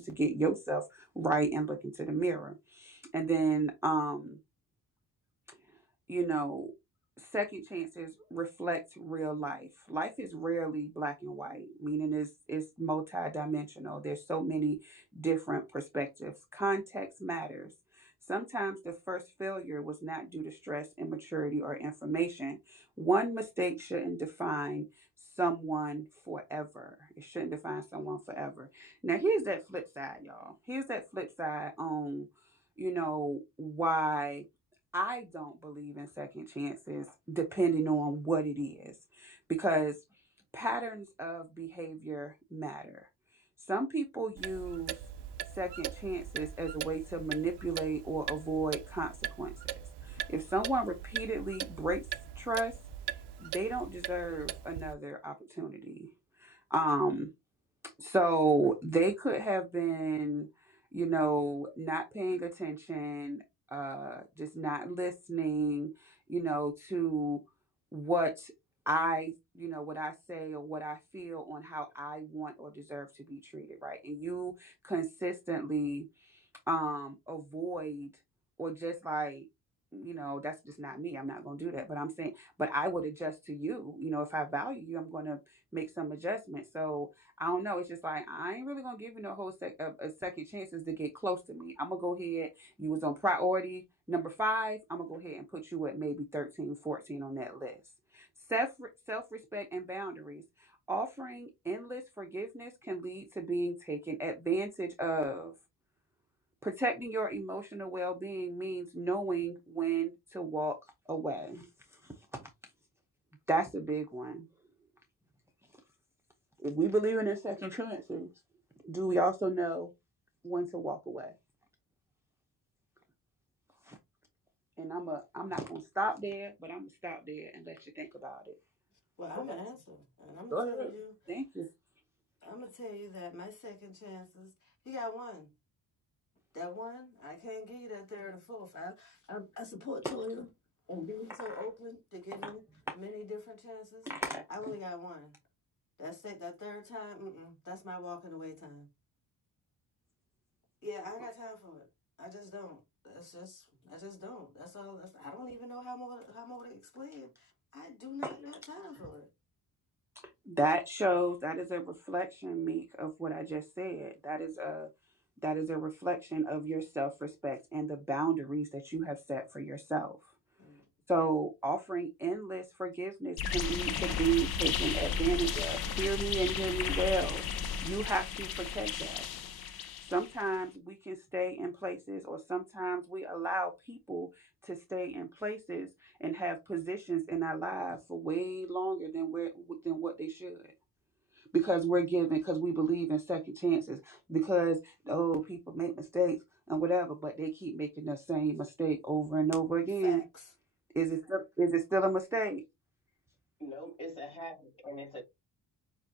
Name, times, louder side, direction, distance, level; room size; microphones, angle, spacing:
voice 1, 0.0-4.4 6.1-6.7 7.2-32.3 32.8-34.4 34.9-39.9 40.5-43.1 43.7-45.0 45.6-49.5 50.0-52.0 52.4-52.7 53.4-56.1 56.4-57.3 58.0-60.5 60.9-63.4 63.7-67.4 67.9-68.5 68.9-78.1 78.6-79.4 79.9-93.8 94.1-97.8 98.1-105.5 106.6-110.7 111.1-111.7 112.0-112.1 113.5-114.5 116.6-118.3 118.8-119.9 120.4-121.3 123.9-124.0 124.8-128.5 130.5-130.9 131.3-131.7 144.1-144.4 158.2-158.3 160.5-164.9 165.4-170.1 171.1-179.2 179.7-179.8 180.1-190.6 191.3-196.4 196.7-200.2 200.9-202.6, right 2 dB, 5° right, 0.7 m, -34 dB
Clock, 44.4-54.9, right 11 dB, 80° right, 0.5 m, -41 dB
voice 2, 129.2-131.4 132.4-135.5 136.5-140.5 140.9-142.6 142.9-144.1 144.5-145.4 146.0-148.9 150.8-151.9 152.2-159.3 170.6-170.9 200.0-200.5, left 2 dB, 50° left, 2.7 m, -44 dB
sound 1, 173.4-180.4, left 7 dB, 70° left, 0.8 m, -34 dB
voice 3, 203.6-205.2, left 1 dB, 15° left, 2.4 m, -43 dB
7.2 x 2.6 x 2.7 m
cardioid pair, 125°, 39 cm